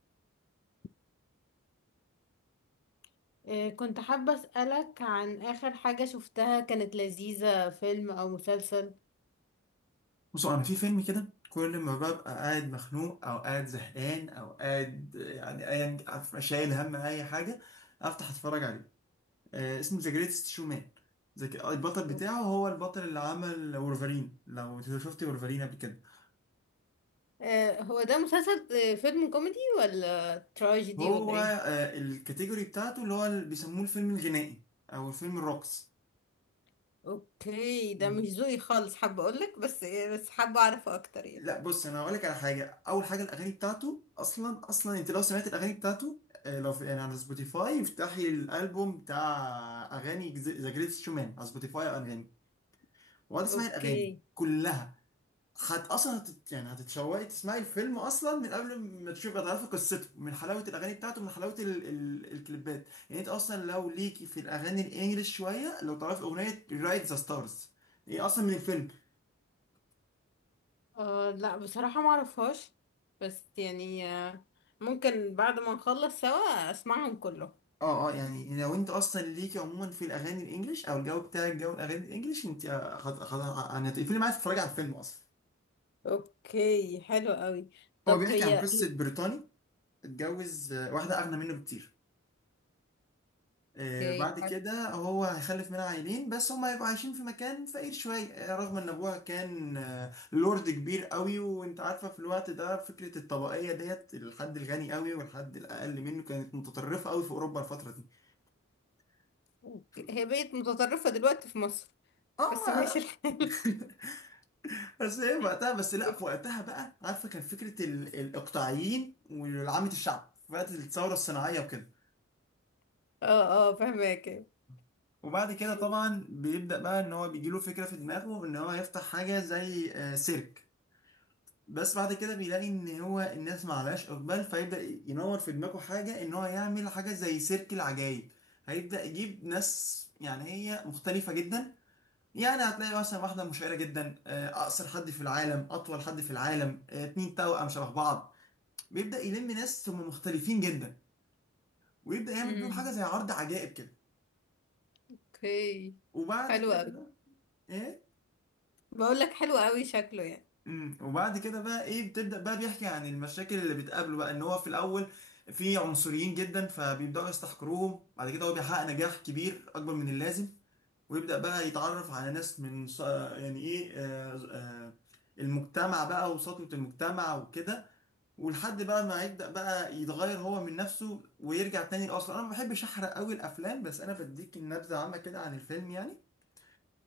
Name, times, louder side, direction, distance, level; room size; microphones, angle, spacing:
voice 1, 3.4-8.9 22.1-22.2 27.4-31.5 37.0-41.4 53.5-54.2 71.0-72.7 73.2-74.4 74.8-77.5 86.0-87.7 88.1-88.9 94.0-94.5 109.6-111.8 112.7-113.6 116.1-116.2 123.2-124.4 152.4-152.9 155.4-155.9 156.5-156.9 158.9-160.4, left 6 dB, 50° left, 0.3 m, -31 dB
voice 2, 10.3-18.8 19.5-20.9 21.4-26.2 30.6-30.7 31.0-34.6 34.9-35.8 38.0-38.2 41.4-52.3 53.0-54.1 54.4-54.9 55.6-67.7 68.1-69.0 77.8-85.2 88.1-89.5 90.0-91.9 93.7-108.0 109.9-110.1 112.4-113.0 113.4-121.9 125.2-130.5 131.7-138.3 138.7-141.7 142.3-148.3 148.9-151.0 152.1-153.9 156.1-157.0 157.7-158.0 160.7-170.6 171.1-174.9 175.4-177.9 178.4-186.2, left 2 dB, 15° left, 0.9 m, -35 dB
8.3 x 3.5 x 5.4 m
head